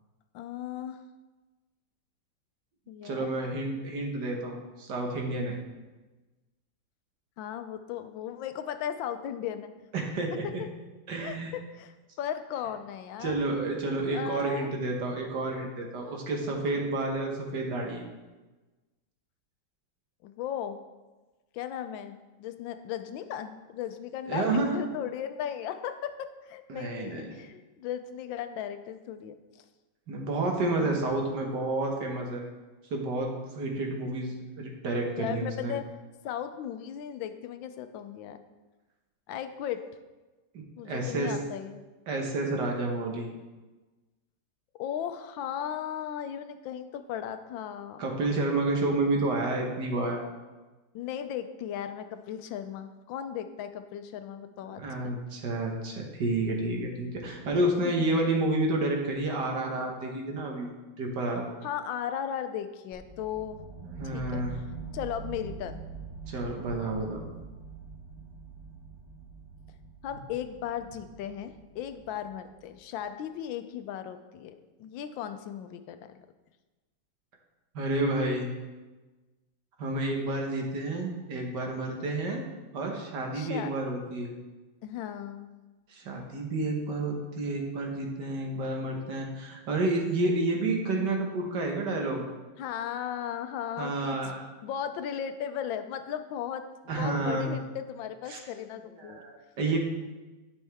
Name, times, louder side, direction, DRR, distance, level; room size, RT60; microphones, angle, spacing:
voice 1, 0.3-1.0 2.9-3.4 5.5-5.6 7.4-9.7 11.2-13.4 14.1-14.7 16.1-16.9 20.2-20.8 21.5-29.6 30.8-31.1 35.2-35.9 36.2-38.4 39.3-39.8 40.8-41.8 44.8-48.0 50.9-55.2 57.4-57.6 58.0-58.1 61.6-63.7 64.1-64.6 64.9-65.8 70.0-76.2 83.3-83.7 84.8-85.5 92.6-94.2 94.6-96.6 97.0-99.2, left 9 dB, 80° left, 9 dB, 1.3 m, -36 dB
voice 2, 3.0-5.5 9.9-10.6 11.1-11.5 13.2-18.0 24.3-24.7 26.7-27.3 30.1-32.4 32.9-35.8 40.5-41.4 42.1-43.3 48.0-50.2 54.8-60.7 61.0-61.4 63.8-64.5 66.3-67.2 77.7-78.5 79.8-82.4 82.7-84.3 85.9-92.2 93.8-94.4 96.9-97.5 98.3-98.4 98.9-99.8, right 2 dB, 65° right, 1 dB, 1.8 m, -30 dB
sound 1, 62.9-72.7, right 5 dB, 15° right, 1.5 m, -44 dB
12.0 x 5.5 x 3.5 m, 1.2 s
omnidirectional pair, 2.1 m